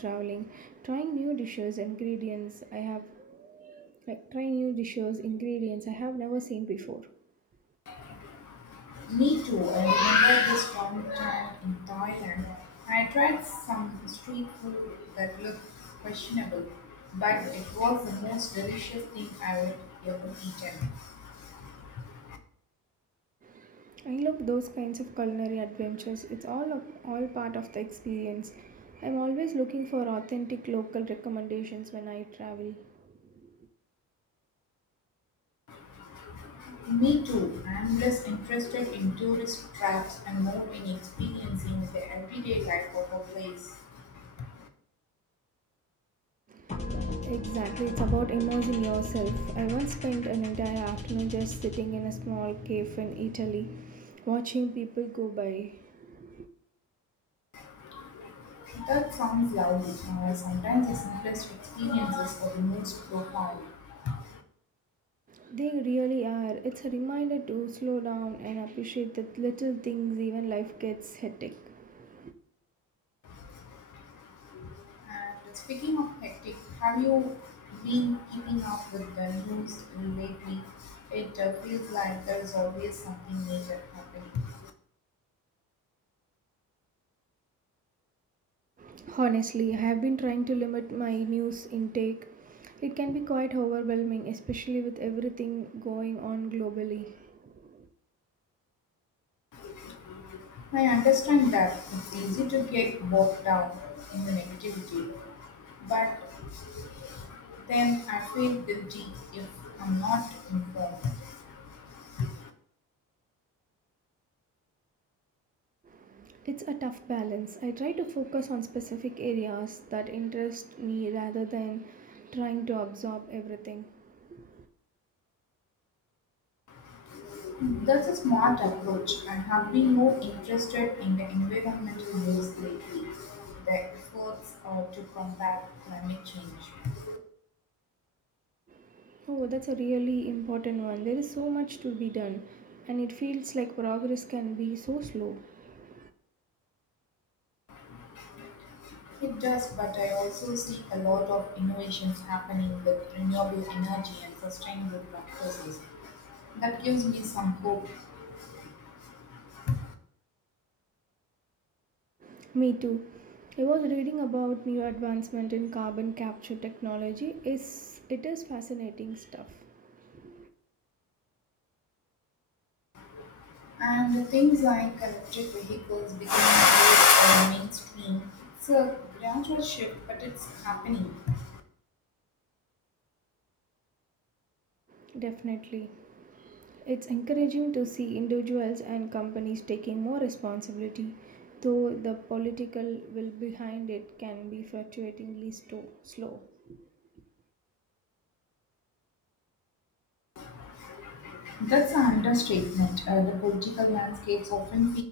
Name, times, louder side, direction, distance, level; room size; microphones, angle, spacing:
voice 1, 0.0-7.1 23.4-33.5 46.5-46.7 47.2-56.5 65.3-72.3 88.8-97.9 115.8-124.6 138.7-146.1 162.2-170.5 184.9-196.8, right 6 dB, 25° right, 0.4 m, -33 dB
voice 2, 7.9-22.4 35.7-44.7 57.5-64.4 73.2-84.7 99.5-112.5 126.7-137.2 147.7-159.9 172.9-181.6 200.4-205.0, left 5 dB, 50° left, 0.7 m, -29 dB
sound 1, 46.7-54.0, left 3 dB, 20° left, 0.7 m, -36 dB
2.7 x 2.7 x 3.8 m
supercardioid pair, 60°, 38 cm